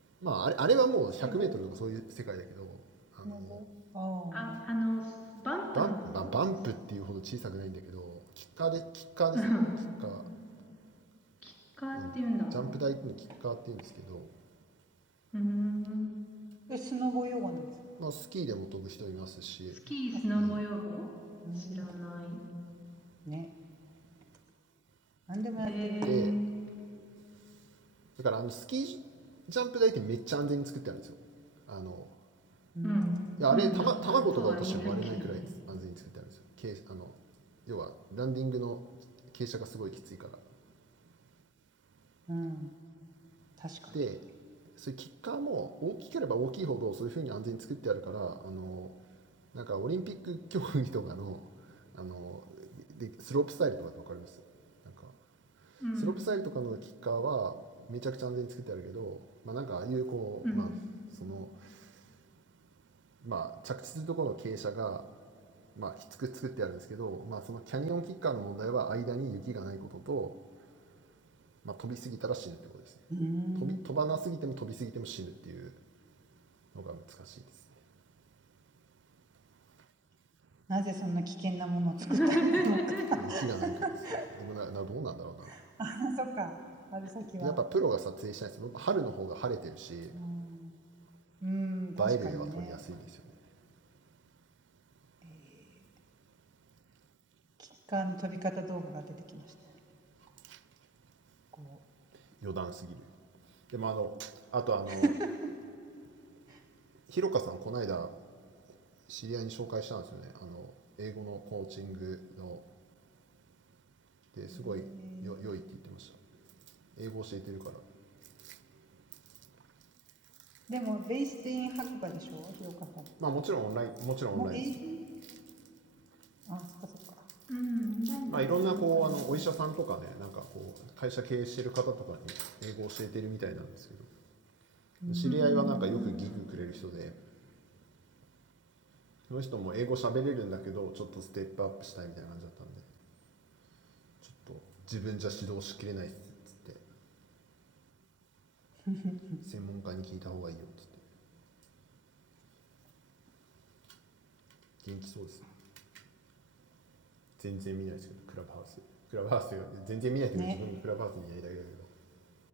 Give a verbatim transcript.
まあ、あれ、あれはもうひゃくメートルとかそういう世界だけど、あのああのバンプバン、あ、バンプっていうほど小さくないんだけど、キッカーでキッカーですね。キッカーキッカーっていうんだ。ジャンプ台のキッカーっていうんですけど、うん、え、スノボ用語なんですか？まあ、スキーでも飛ぶ人いますし。スキースノボ用語、うん、知らないね。何でもやってる。で、だからあのスキージャンプ台ってめっちゃ安全に作ってあるんですよ。あの、うん、いやあれたま卵とか落としても割れないくらい安全に作ってあるんですよ。あの要はランディングの傾斜がすごいきついから。うん。確かに。で、そういうキッカーも大きければ大きいほどそういうふうに安全に作ってあるから、あのなんかオリンピック競技とかのあのでスロープスタイルとかって分かります？なんか、うん、スロープスタイルとかのキッカーはめちゃくちゃ安全に作ってあるけど、まあなんかああいうこう、うん、まあそのまあ着地するところの傾斜がまあきつく作ってあるんですけど、まあそのキャニオンキッカーの問題は間に雪がないことと、まあ飛びすぎたら死ぬってことですね。飛び飛ばなすぎても飛びすぎても死ぬっていうのが難しいですね。なぜそんな危険なものを作ったのか。雪がないからですね。でもな、などうなんだろうな。あ、そっか。春先は。やっぱプロが撮影したいです。春の方が晴れてるし、うん、映える絵は撮りやすいんですよね。えー、キッカーの飛び方動画が出てきました。こう余談すぎる。でもあのあとあのひろかさんこの間知り合いに紹介したんですよね。あの英語のコーチングのですごいよ良いって言ってました。英語教えてるから。でもベースイン白馬でしょ、ひろかさん。まあもちろんオンライン、もちろんオンラインです。あ、そっかそっか。うん。まあいろんなこうあのお医者さんとかね、なんかこう会社経営してる方とかに英語を教えてるみたいなんですけど、知り合いはなんかよくギグくれる人で、その人も英語喋れるんだけどちょっとステップアップしたいみたいな感じだったんで、ちょっと自分じゃ指導しきれないっつって専門家に聞いた方がいいよっつって元気そうですね。全然見ないですけど、クラブハウスクラブハウス全然見ないけど、ね、自分のクラブハウスにやりたいだけど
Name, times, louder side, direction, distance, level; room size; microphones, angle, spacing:
voice 1, 0.2-2.8 3.2-3.6 5.7-9.4 10.0-10.3 12.0-12.1 12.5-13.2 13.4-14.3 18.0-19.8 20.4-20.5 26.1-26.3 28.2-29.0 29.5-31.0 31.7-32.1 33.4-35.4 35.7-36.2 36.6-37.1 37.7-38.8 39.3-40.3 43.9-44.2 44.8-48.9 49.5-51.4 52.0-54.3 56.0-57.6 57.9-60.7 61.2-61.5 63.2-65.1 65.8-70.3 71.6-72.6 73.6-75.7 76.7-77.0 77.3-77.4 83.2-83.7 84.4-85.5 87.4-90.1 92.0-93.0 100.5-100.6 102.4-103.0 103.7-105.1 107.1-108.1 109.1-110.7 111.0-112.6 114.4-114.9 115.2-116.1 117.0-117.8 123.2-124.6 128.1-133.7 135.1-137.1 139.3-142.8 144.5-144.6 144.9-146.1 146.7-146.8 149.5-150.7 154.9-155.3 157.4-158.0 158.3-158.7 159.1-161.7, right 4 dB, 70° right, 0.5 m, -35 dB
voice 2, 3.2-4.6 16.7-17.8 20.4-20.5 21.4-22.0 23.2-23.5 25.3-26.1 32.7-33.3 42.3-42.7 43.6-44.0 73.1-73.8 80.7-82.8 83.1-84.3 85.4-86.6 86.9-87.6 90.1-90.7 91.4-92.8 95.2-95.7 97.6-99.8 101.6-101.8 105.0-105.3 106.5-106.6 114.5-115.5 120.7-123.1 124.3-125.1 126.5-126.9 135.0-136.0 148.8-149.4 160.3-160.6, right 2 dB, 20° right, 0.9 m, -36 dB
voice 3, 4.3-6.3 9.3-9.7 11.4-12.6 15.3-16.2 19.9-21.0 21.5-22.4 25.7-26.6 32.8-33.1 33.5-33.8 34.4-35.3 55.8-56.2 60.4-60.7 82.1-83.2 127.5-128.4 128.7-129.2 135.2-136.2, equal, 10° left, 4.0 m, -33 dB
20.5 x 18.0 x 9.3 m
head